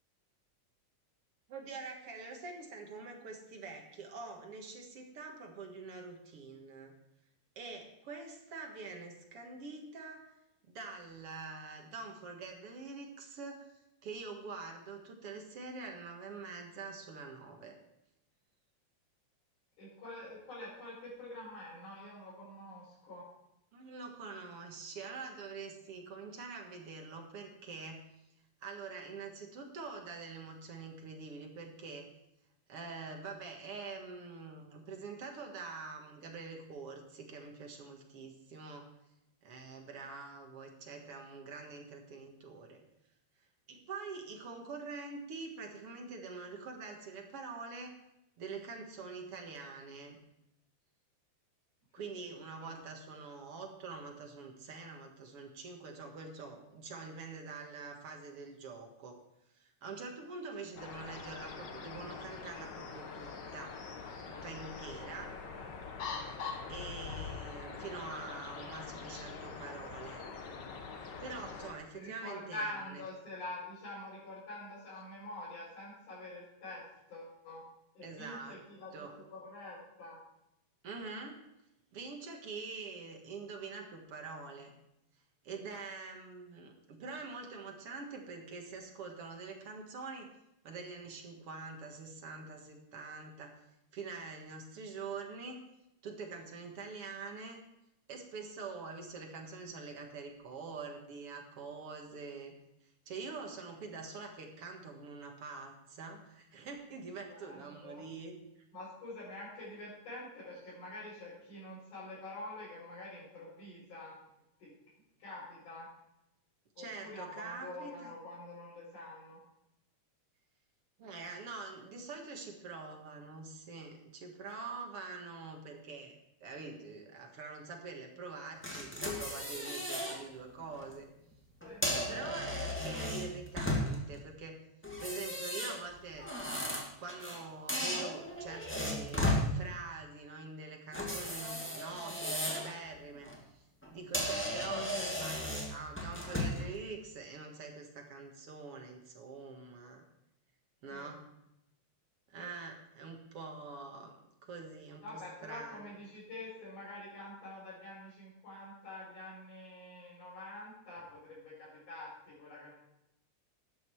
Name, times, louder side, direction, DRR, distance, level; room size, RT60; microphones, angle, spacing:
voice 1, 1.5-7.0 7.6-10.3 10.6-13.7 14.0-17.8 23.7-28.1 28.6-32.1 32.7-38.9 39.4-42.8 43.7-48.0 48.4-50.2 51.9-59.2 59.6-63.8 64.3-65.3 66.7-70.2 71.2-72.7 78.0-78.6 78.9-79.1 80.8-81.4 81.9-84.7 85.4-90.3 90.6-93.6 93.9-95.6 96.0-97.6 98.1-102.5 103.1-108.3 116.8-118.1 121.0-126.2 126.4-131.1 131.9-134.6 135.0-136.3 137.0-143.6 143.9-150.0 150.8-151.3 152.3-154.2 154.4-155.0 155.4-155.8, right 4 dB, 50° right, 2 dB, 2.3 m, -45 dB
voice 2, 19.8-23.3 52.1-52.3 52.6-52.8 65.5-65.7 71.9-77.6 77.9-80.2 107.3-108.0 108.7-114.2 114.6-114.7 115.2-115.9 116.7-119.4 131.6-131.9 150.9-151.1 152.3-152.6 155.0-162.7, left 1 dB, 75° left, -10 dB, 6.8 m, -46 dB
sound 1, 60.8-71.7, left 5 dB, 60° left, 1.1 m, -44 dB
sound 2, 128.6-130.2 130.6-130.8 131.6-134.1 134.8-137.4 137.7-139.5 140.9-142.7 143.1-143.4 143.8-143.9 144.1-146.7, left 1 dB, 5° left, 1.6 m, -35 dB
13.0 x 9.6 x 4.7 m, 0.85 s
omnidirectional pair, 3.6 m